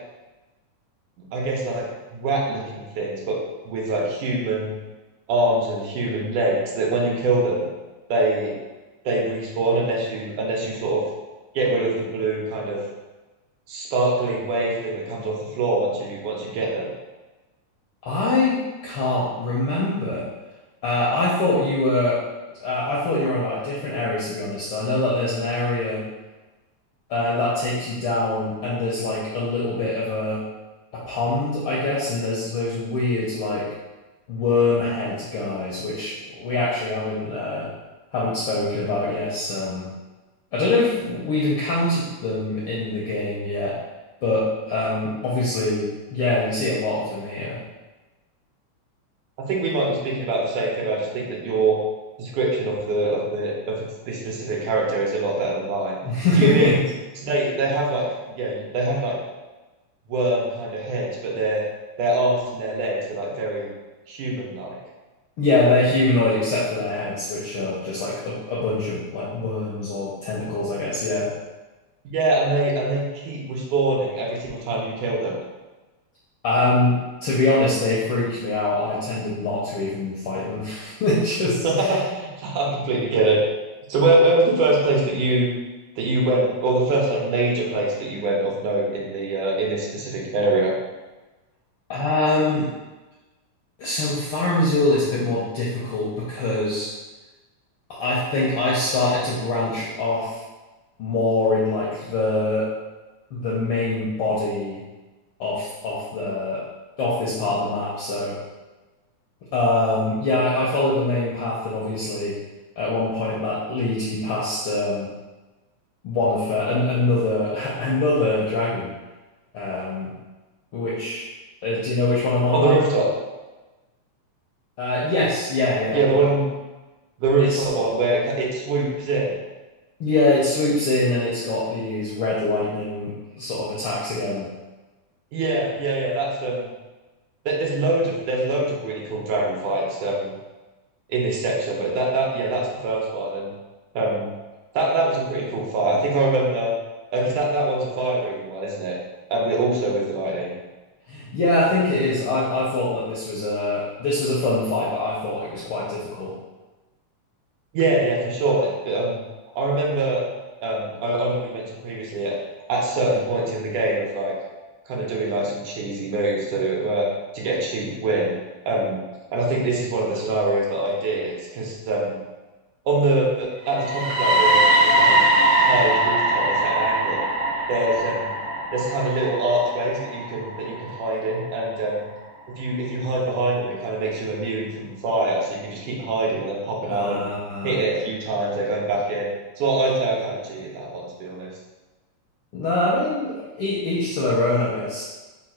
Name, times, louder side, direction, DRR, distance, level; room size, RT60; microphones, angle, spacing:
voice 1, 1.3-3.4 3.7-4.7 5.3-7.7 8.1-8.5 9.1-11.0 11.5-12.8 13.7-16.9 49.4-51.8 52.2-56.0 56.4-56.8 57.2-59.2 60.1-61.6 62.0-63.7 64.1-64.8 72.1-75.4 81.6-83.4 83.9-85.5 86.0-90.7 122.5-123.1 125.9-126.5 127.2-129.3 135.3-136.7 137.5-140.3 141.1-143.5 144.0-144.3 144.7-146.7 147.1-149.0 149.3-150.5 157.7-159.2 159.6-160.2 160.6-162.4 162.7-164.3 164.9-167.1 167.3-168.3 168.6-169.0 169.3-172.2 172.9-175.2 175.6-177.2 177.7-178.3 178.7-182.1 182.5-187.2 187.6-189.3 189.6-191.5, right 2 dB, 80° right, -3 dB, 2.3 m, -24 dB
voice 2, 18.0-20.3 20.8-22.2 22.6-26.0 27.1-30.4 30.9-33.7 34.3-37.7 38.1-39.9 40.5-43.7 44.2-47.6 56.0-56.7 65.4-71.3 76.4-82.0 91.9-92.7 93.8-96.9 97.9-100.4 101.0-102.7 103.3-104.8 105.4-106.6 107.0-108.4 109.5-112.4 112.8-115.1 116.0-118.9 119.5-120.1 120.7-121.2 121.6-122.8 124.8-126.2 127.4-127.6 130.0-134.5 151.1-156.3 186.9-187.8 192.5-195.0, left 2 dB, 80° left, -6 dB, 1.2 m, -23 dB
sound 1, 173.7-181.6, right 1 dB, 65° right, 1.2 m, -21 dB
5.1 x 2.3 x 4.3 m, 1.2 s
omnidirectional pair, 3.5 m